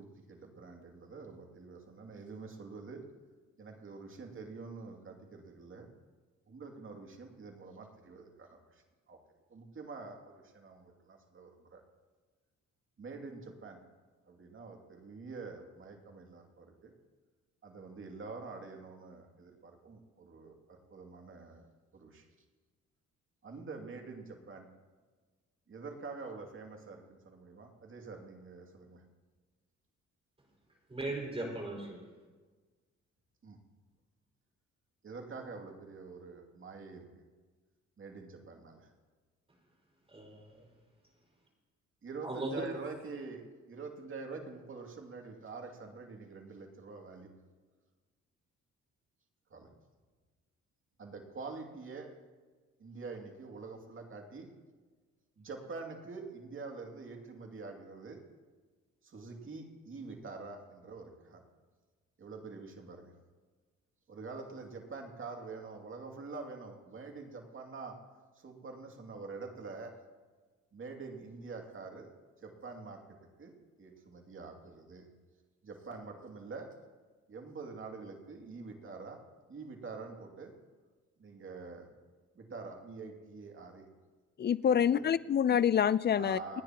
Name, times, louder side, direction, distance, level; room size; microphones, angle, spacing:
voice 1, 0.0-3.0 3.6-5.9 6.5-9.2 9.5-11.8 13.0-13.8 14.2-16.9 17.6-21.7 21.9-22.2 23.4-24.7 25.7-29.0 33.4-33.6 35.0-37.1 38.0-38.9 42.0-47.3 49.5-49.7 51.0-52.1 52.8-54.5 55.4-58.2 59.0-61.4 62.2-63.1 64.1-68.0 68.4-70.0 70.7-72.1 72.4-73.5 73.8-75.1 75.6-76.7 77.3-79.2 79.5-80.5 81.2-81.9 82.3-83.9 84.7-85.0 86.2-86.6, right 4 dB, 45° right, 2.6 m, -46 dB
voice 2, 30.9-32.0 40.1-40.6 42.2-42.7, right 2 dB, 20° right, 5.3 m, -38 dB
voice 3, 84.4-86.4, left 8 dB, 35° left, 0.5 m, -26 dB
29.0 x 9.9 x 3.0 m
cardioid pair, 90°, 30 cm